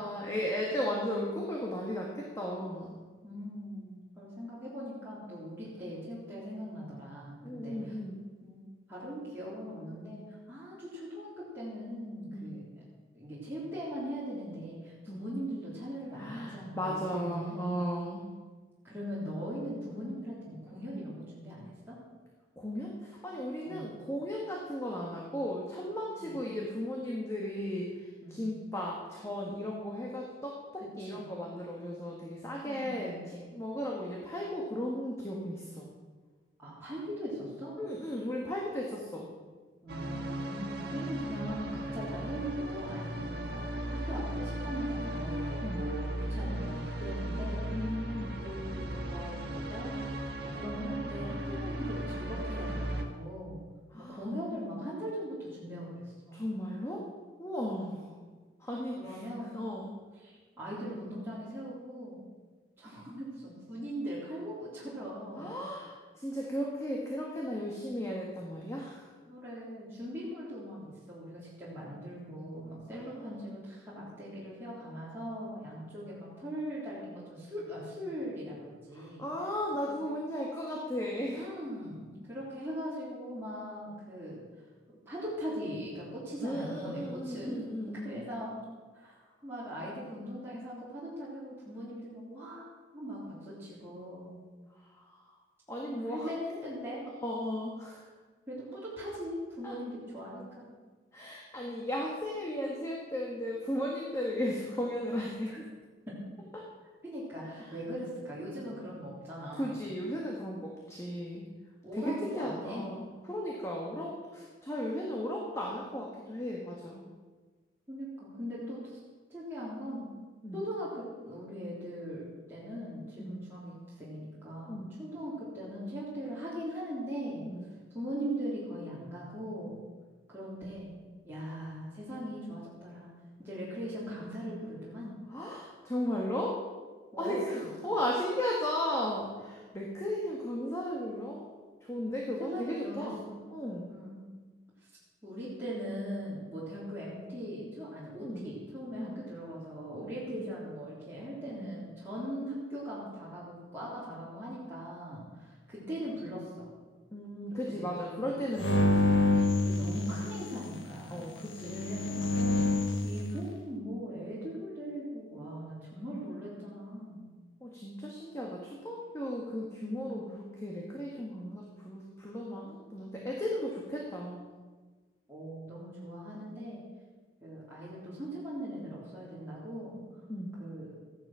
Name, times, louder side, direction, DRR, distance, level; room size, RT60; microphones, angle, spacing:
voice 1, 0.0-3.0 7.4-8.2 12.3-12.5 15.1-15.2 16.1-18.3 22.6-35.9 37.8-39.3 45.6-45.8 47.7-48.4 53.9-54.2 56.3-57.0 57.4-58.0 58.6-59.2 59.5-59.9 65.4-69.1 72.9-73.4 78.9-81.4 86.4-88.2 94.9-95.2 95.7-96.3 97.2-98.1 99.6-99.7 101.1-105.7 107.6-107.7 109.5-111.5 111.9-117.0 120.4-120.6 123.2-123.4 124.7-124.9 127.4-127.7 135.3-136.6 137.2-137.6 137.8-141.5 141.9-143.2 143.5-143.9 148.2-148.5 148.9-149.1 150.0-150.5 151.5-151.7 157.1-159.2 161.1-161.8 167.6-174.4 180.3-180.5, left 1 dB, 15° left, -2 dB, 1.6 m, -36 dB
voice 2, 3.2-7.9 8.4-8.6 8.9-12.8 13.1-17.8 18.8-22.0 23.7-23.9 26.0-26.3 28.2-28.5 31.0-31.3 32.6-33.2 36.6-37.8 39.8-47.7 48.3-50.1 50.4-53.6 54.0-56.5 57.7-58.1 59.0-59.6 60.2-62.2 62.8-65.5 69.2-79.3 81.3-84.4 84.9-87.7 88.0-88.5 88.9-94.4 95.9-97.1 98.5-100.7 107.0-109.8 111.8-112.9 117.9-119.0 119.3-120.1 120.5-127.5 127.9-129.8 130.3-130.9 131.2-133.1 133.4-135.1 135.5-135.6 137.1-137.7 142.4-143.4 143.9-144.3 145.2-156.7 157.7-158.8 159.6-167.2 175.3-176.8 177.4-180.0 180.6-180.9, equal, 10° right, -9 dB, 3.5 m, -40 dB
sound 1, 39.9-53.0, right 1 dB, 55° right, 1.6 m, -36 dB
sound 2, 158.6-160.5 161.5-163.0, left 2 dB, 90° left, 1.4 m, -27 dB
14.5 x 10.5 x 6.3 m, 1.4 s
head